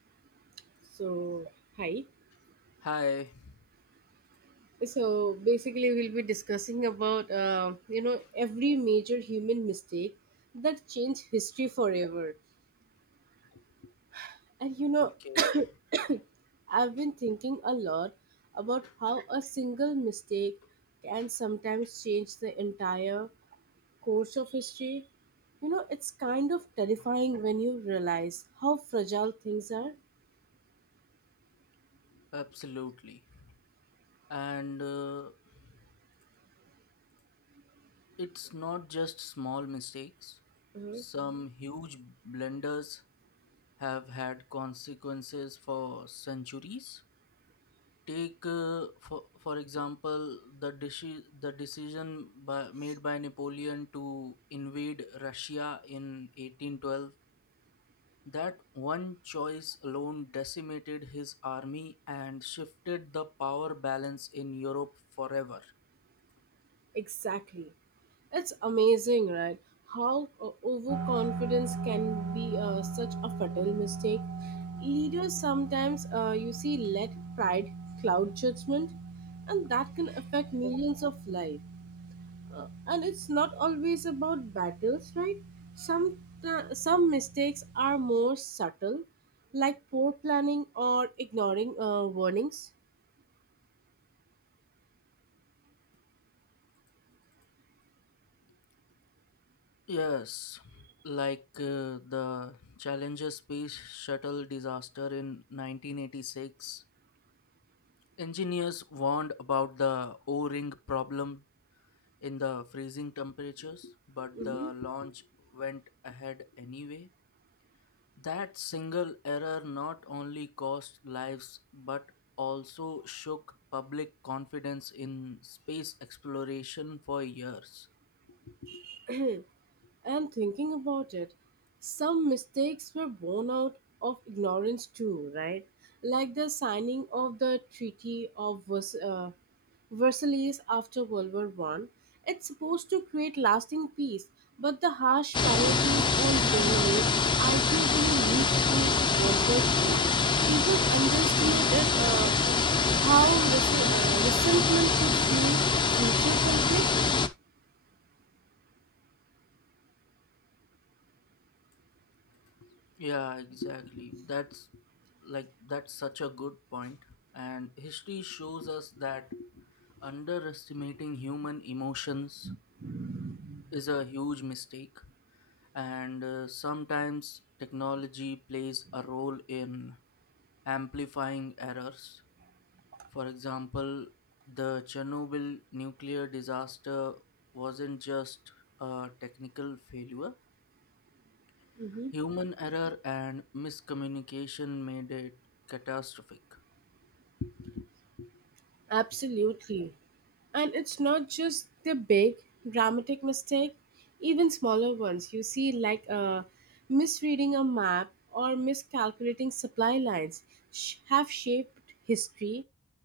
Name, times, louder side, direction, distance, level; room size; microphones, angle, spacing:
voice 1, 1.0-1.5 1.8-2.0 4.8-10.1 10.5-12.3 14.1-15.7 15.9-16.2 16.7-18.1 18.5-20.5 21.0-23.3 24.1-25.0 25.6-29.9 40.7-41.0 66.9-67.7 68.3-69.6 69.9-74.2 74.8-77.1 77.4-77.7 78.0-78.9 79.5-81.6 82.5-85.4 85.8-86.2 86.4-89.0 89.5-92.7 114.4-114.7 128.7-129.4 130.0-131.3 131.8-133.7 134.0-135.6 136.0-139.3 139.9-141.9 142.3-144.2 144.6-147.0 147.4-150.0 150.5-152.5 153.0-155.6 156.0-156.9 172.4-172.6 172.8-173.6 191.8-192.1 198.9-199.9 200.5-202.4 202.6-203.7 204.2-206.4 206.9-208.1 208.3-210.3 210.7-211.6 212.1-212.6, right 4 dB, 45° right, 0.5 m, -30 dB
voice 2, 2.8-3.4 15.0-15.5 18.8-18.9 32.3-33.2 34.3-35.3 38.2-40.4 40.9-43.0 43.8-47.0 48.1-57.1 58.3-64.9 65.2-65.7 99.9-100.6 101.0-106.8 108.2-111.4 112.2-115.2 115.5-117.1 118.2-122.0 122.4-123.4 123.7-125.9 126.2-127.9 128.6-128.8 163.0-164.7 165.2-167.0 167.3-169.6 170.0-172.5 173.7-174.9 175.7-180.0 180.7-182.2 183.1-184.1 184.5-187.2 187.5-188.5 188.8-190.3 192.1-195.4 195.7-196.4 197.4-197.8 198.2-198.3, left 5 dB, 90° left, 0.7 m, -36 dB
sound 1, 70.9-88.1, right 4 dB, 90° right, 0.8 m, -40 dB
sound 2, 145.3-157.3, left 4 dB, 20° left, 0.6 m, -25 dB
9.2 x 5.1 x 3.0 m
head